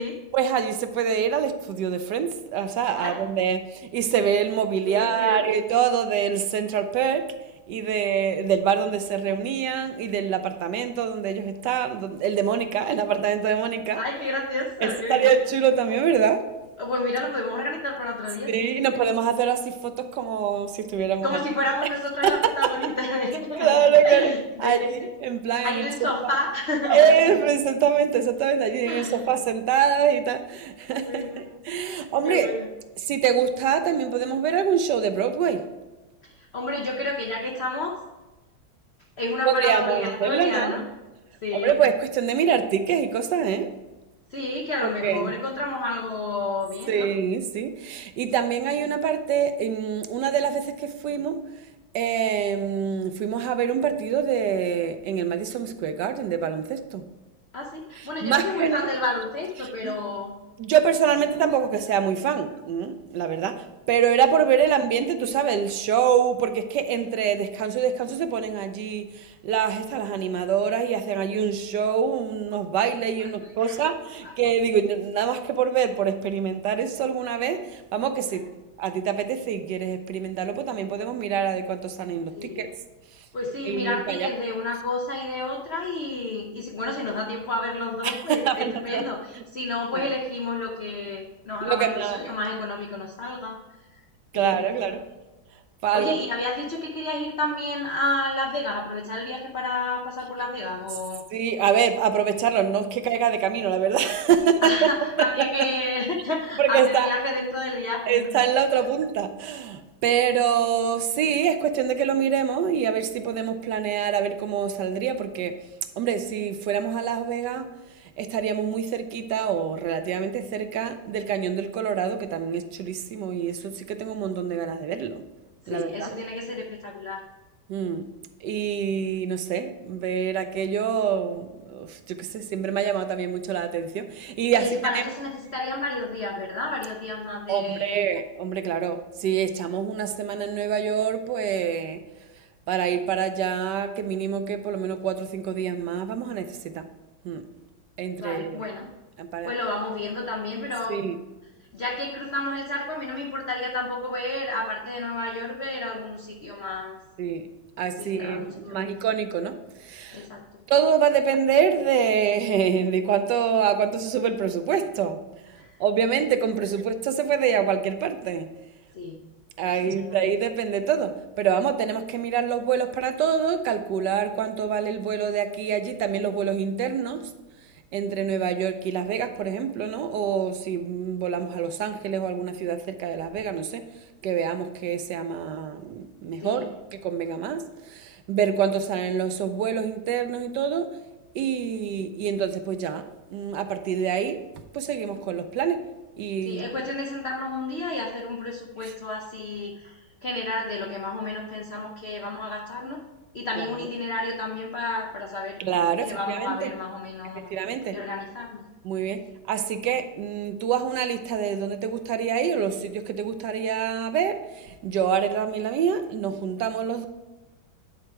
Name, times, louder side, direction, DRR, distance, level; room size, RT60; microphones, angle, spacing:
voice 1, 0.3-7.3 7.7-14.0 14.8-16.4 18.5-21.4 22.2-22.5 22.8-22.9 23.6-24.3 24.6-24.9 25.2-26.3 26.9-32.5 33.0-35.6 39.5-40.8 41.5-43.7 44.8-45.3 46.9-51.4 51.9-57.0 58.0-58.9 59.6-59.9 60.6-78.4 78.8-82.7 83.6-84.3 88.0-89.1 91.6-92.2 94.3-95.0 95.8-96.2 101.3-104.9 105.2-105.7 106.6-107.1 108.1-115.5 116.0-117.7 118.2-125.2 125.7-126.2 127.7-128.0 128.4-134.7 134.9-135.0 137.5-142.0 142.7-146.9 147.2-147.4 148.0-148.7 149.2-149.5 150.9-151.2 157.2-157.5 157.8-159.5 159.8-160.3 160.7-165.2 165.5-168.5 169.6-177.2 177.9-183.8 184.2-190.9 191.3-194.4 194.7-195.8 196.2-196.6 203.6-203.7 205.6-206.7 207.5-208.0 208.8-209.2 209.5-217.1, right 8 dB, 70° right, 9 dB, 1.1 m, -25 dB
voice 2, 2.9-3.3 4.9-5.4 13.9-15.3 16.8-18.9 21.0-23.7 24.0-24.4 24.6-25.1 25.6-27.1 28.8-29.2 31.1-31.4 31.8-32.7 36.2-38.0 39.2-40.8 41.4-41.7 44.3-47.1 57.5-60.4 73.2-73.3 73.6-73.8 74.2-74.3 78.3-78.4 82.4-82.7 83.3-93.6 94.3-95.0 95.9-101.2 104.6-108.3 125.7-127.2 134.6-138.0 148.2-148.9 149.4-151.0 151.7-157.0 158.0-158.9 160.1-160.4 165.6-165.7 168.9-169.2 169.9-170.1 186.4-186.6 196.4-203.0 203.3-205.6 206.0-207.5 207.9-208.6, left 2 dB, 80° left, 1 dB, 0.5 m, -30 dB
9.8 x 4.4 x 4.7 m, 1.1 s
omnidirectional pair, 2.2 m